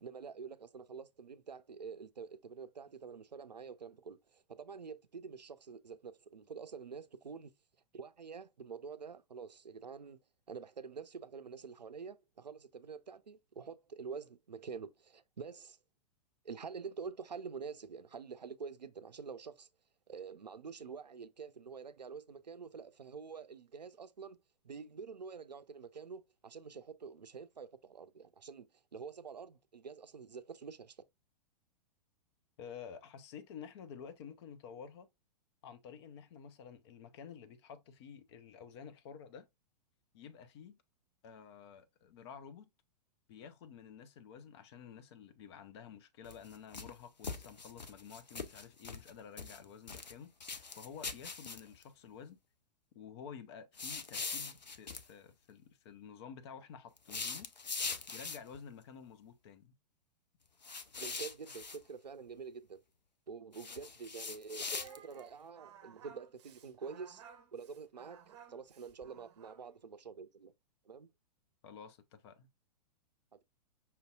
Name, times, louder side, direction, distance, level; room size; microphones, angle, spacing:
voice 1, 0.0-7.5 7.9-10.2 10.5-15.8 16.4-19.7 20.1-24.4 24.6-31.0 61.0-62.8 63.3-64.6 65.0-67.2 67.5-70.5 70.8-71.1, right 5 dB, 85° right, 0.4 m, -47 dB
voice 2, 32.6-35.1 35.6-39.5 40.1-40.8 41.2-42.7 43.3-50.3 50.7-52.4 52.9-57.5 58.1-59.7 71.6-72.5, left 7 dB, 40° left, 0.6 m, -51 dB
sound 1, 46.2-46.9 47.2-49.1 49.4-50.1 50.4-51.8 53.8-55.1 57.0-58.6 60.6-61.8 63.5-65.2, left 4 dB, 90° left, 0.5 m, -42 dB
Singing, 64.7-69.8, right 8 dB, 45° right, 0.7 m, -56 dB
5.5 x 2.7 x 2.3 m
figure-of-eight pair, 105°, 21 cm